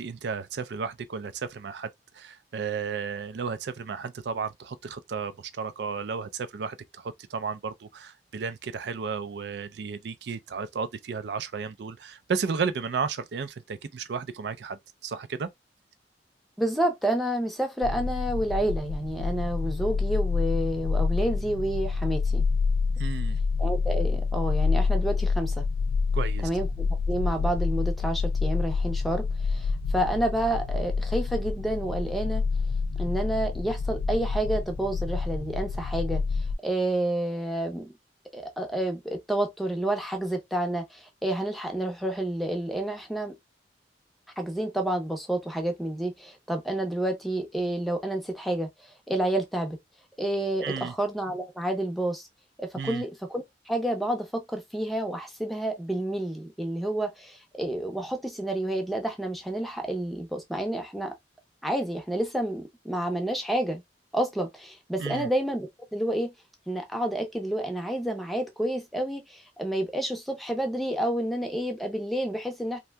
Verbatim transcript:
أنتِ هتسافري لوحدِك والّا هتسافري مع حد؟ آآ لو هتسافري مع حد طبعًا تحطّي خطة مشتركة، لو هتسافري لوحدِك تحطّي طبعًا برضه بلان كده حلوة ول ليكِ تع تقضّي فيها العشر أيام دول، بس في الغالب بما إنها عشر أيام فأنتِ أكيد مش لوحدِك ومعاكِ حد، صح كده؟ بالضبط، أنا مسافرة أنا والعيلة، يعني أنا وزوجي و وأولادي وحماتي. إمم، يعني ت آه، يعني إحنا دلوقتي خمسة. كويس. تمام، مسافرين مع بعض لمدة عشرة أيام رايحين شرم، فأنا بقى آآ خايفة جدًا وقلقانة إن أنا يحصل أي حاجة تبوظ الرحلة دي، أنسى حاجة، آمم آآ التوتر اللي هو الحجز بتاعنا، آآ هنلحق نروح نروح ال ال لإن إحنا حاجزين طبعًا باصات وحاجات من دي. طب أنا دلوقتي آآ لو أنا نسيت حاجة، العيال تعبت، آآ إمم، اتأخرنا على ميعاد الباص، إمم، فكل فكل حاجة باقعد أفكر فيها وأحسبها بالملي، اللي هو آآ وأحط سيناريوهات، لأ ده إحنا مش هنلحق الباص، مع إن إحنا عادي إحنا لسه م ما عملناش حاجة أصلًا، بس أنا إمم، دايمًا باحط اللي هو إيه، إن أقعد أأكد اللي هو أنا عايزة ميعاد كويس أوي، ما يبقاش الصبح بدري أو إن أنا إيه، يبقى بالليل بحيث إن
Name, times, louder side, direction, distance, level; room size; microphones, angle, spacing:
voice 1, 0.0-15.5 23.0-23.4 26.1-26.5 50.6-50.9 52.8-53.0 65.0-65.3, right 5 dB, 70° right, 0.4 m, -33 dB
voice 2, 16.6-22.4 23.6-25.6 26.4-32.4 33.0-36.2 36.6-37.9 38.3-43.4 44.4-48.7 49.1-49.8 50.2-52.2 52.6-61.1 61.6-63.8 64.1-66.3 66.7-72.8, right 1 dB, ahead, 0.5 m, -29 dB
sound 1, 17.8-36.5, left 4 dB, 70° left, 0.3 m, -27 dB
2.7 x 2.2 x 3.3 m
head